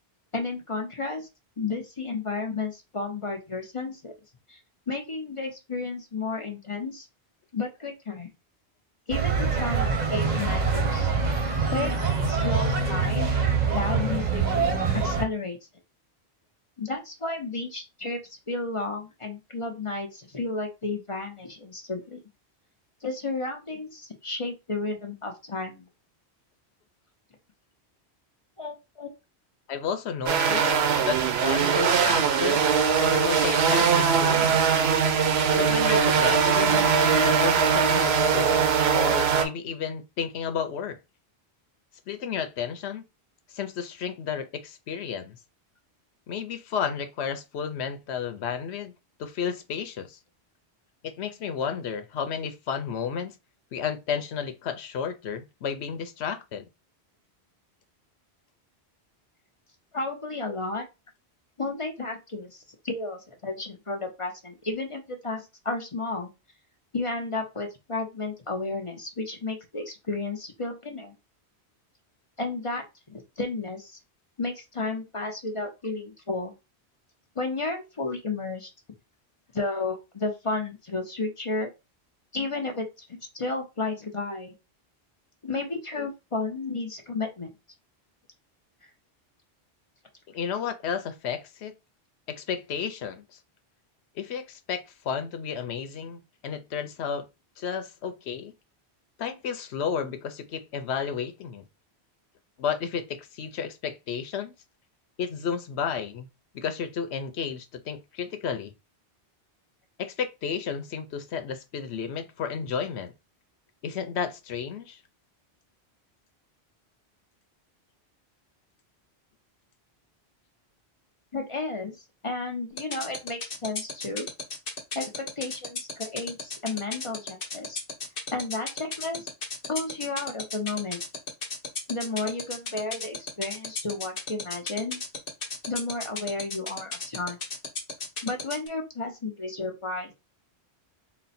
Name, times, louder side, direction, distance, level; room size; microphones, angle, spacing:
voice 1, 0.3-1.3 1.6-4.1 4.5-4.6 4.9-7.1 7.5-8.3 9.1-11.1 11.7-13.3 13.7-14.4 14.9-15.6 16.8-18.2 18.5-22.2 23.0-25.9 28.6-29.1 59.9-60.9 61.6-66.3 66.9-71.1 72.4-74.0 74.4-76.5 77.4-78.7 79.5-81.7 82.3-84.5 85.4-87.5 121.3-122.0 122.2-124.3 124.9-127.8 128.3-129.3 129.7-131.0 131.9-135.0 135.7-137.4 138.2-140.1, left 3 dB, 35° left, 0.7 m, -32 dB
sound 1, 9.1-15.2, right 5 dB, 45° right, 0.9 m, -25 dB
voice 2, 29.7-30.7 31.0-32.6 33.0-34.6 35.5-36.9 37.2-41.0 42.1-43.0 43.5-45.4 46.3-48.9 49.2-50.2 51.0-53.3 53.7-56.7 90.3-91.7 92.3-93.2 94.2-97.3 97.6-98.5 99.2-101.6 102.6-104.5 105.2-106.3 106.5-108.7 110.0-113.1 113.8-115.0, left 7 dB, 85° left, 0.9 m, -32 dB
sound 2, 30.3-39.4, right 6 dB, 75° right, 0.9 m, -21 dB
sound 3, 122.8-138.7, left 4 dB, 55° left, 1.2 m, -33 dB
4.1 x 2.1 x 4.1 m
omnidirectional pair, 1.1 m